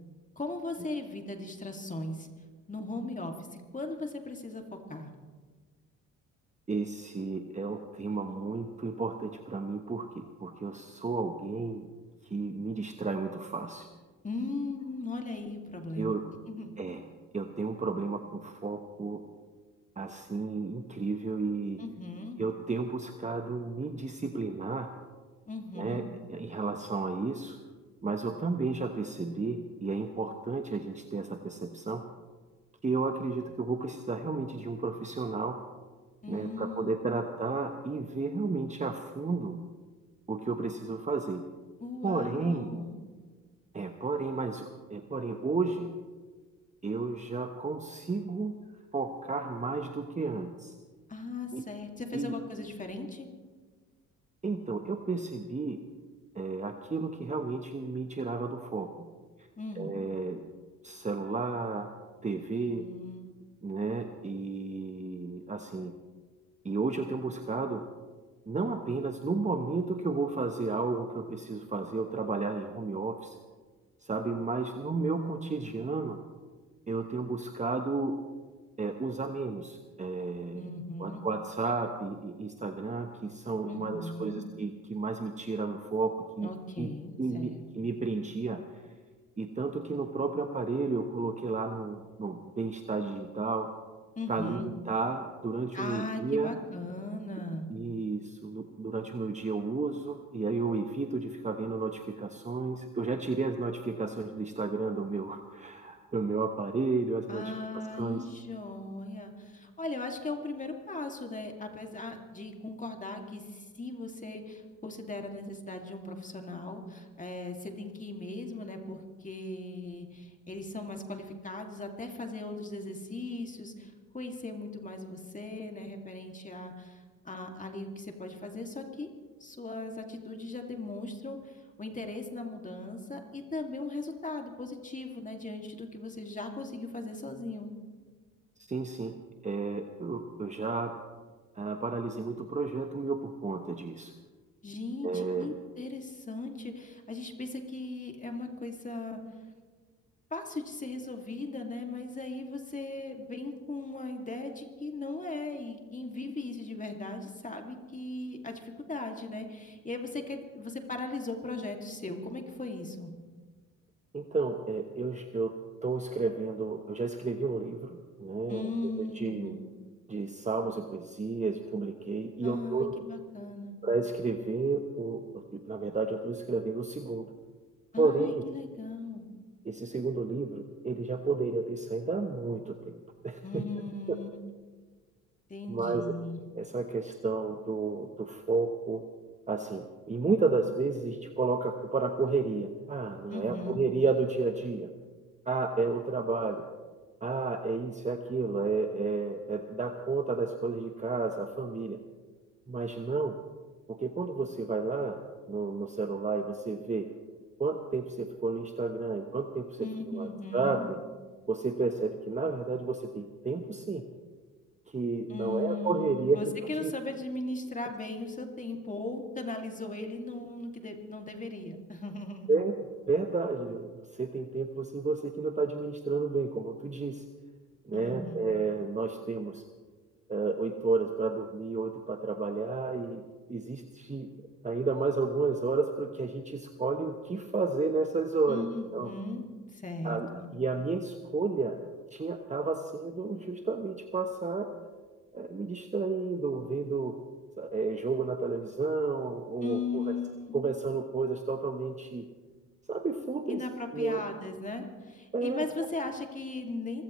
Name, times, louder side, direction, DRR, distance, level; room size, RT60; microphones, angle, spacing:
voice 1, 0.4-2.3 2.7-5.1 14.2-16.1 16.5-16.7 21.8-22.4 25.5-26.1 36.2-37.2 41.8-43.0 51.1-53.3 59.6-59.9 62.7-63.2 80.5-81.2 83.7-84.4 86.4-87.6 94.2-94.7 95.7-97.7 107.3-129.1 129.4-137.7 144.6-149.2 150.3-163.1 168.5-169.6 172.4-173.7 177.9-179.3 183.4-184.4 185.5-186.4 193.3-193.8 209.8-210.9 215.3-222.5 227.9-228.4 238.5-240.5 249.6-250.6 253.5-257.0, left 2 dB, 25° left, 3 dB, 2.4 m, -38 dB
voice 2, 6.7-11.9 12.3-13.9 16.0-16.2 16.8-17.0 17.3-19.2 20.0-21.8 22.4-24.9 25.8-26.0 26.3-27.6 28.0-32.0 32.8-35.6 36.3-39.6 40.3-41.4 42.0-42.7 43.7-45.9 46.8-48.5 48.9-50.7 51.5-51.6 52.1-52.3 54.4-55.8 56.3-58.9 59.8-60.4 60.8-61.9 62.2-62.9 63.6-65.9 66.6-67.8 68.5-73.4 74.0-76.2 76.9-78.2 78.8-80.7 81.0-86.5 86.8-86.9 87.2-88.6 89.4-93.7 94.3-96.5 97.7-108.3 138.7-139.1 139.4-140.9 141.5-144.1 145.0-145.6 164.1-165.5 165.8-169.6 170.1-173.0 173.8-177.3 178.0-178.4 179.6-183.6 184.1-184.2 185.7-186.1 186.5-189.0 189.5-194.9 195.5-196.6 197.2-202.0 202.7-203.4 203.9-205.2 205.5-207.1 207.6-211.0 211.5-214.0 214.9-216.4 216.8-216.9 222.5-222.7 223.1-227.2 227.8-229.6 230.3-233.2 233.5-239.1 240.0-241.8 242.1-244.7 245.3-247.1 247.6-250.2 250.5-252.2 252.9-253.6 253.9-254.2 255.3-255.6, right 4 dB, 20° right, 6 dB, 1.1 m, -32 dB
25.5 x 16.5 x 3.2 m, 1.4 s
supercardioid pair, 75°, 33 cm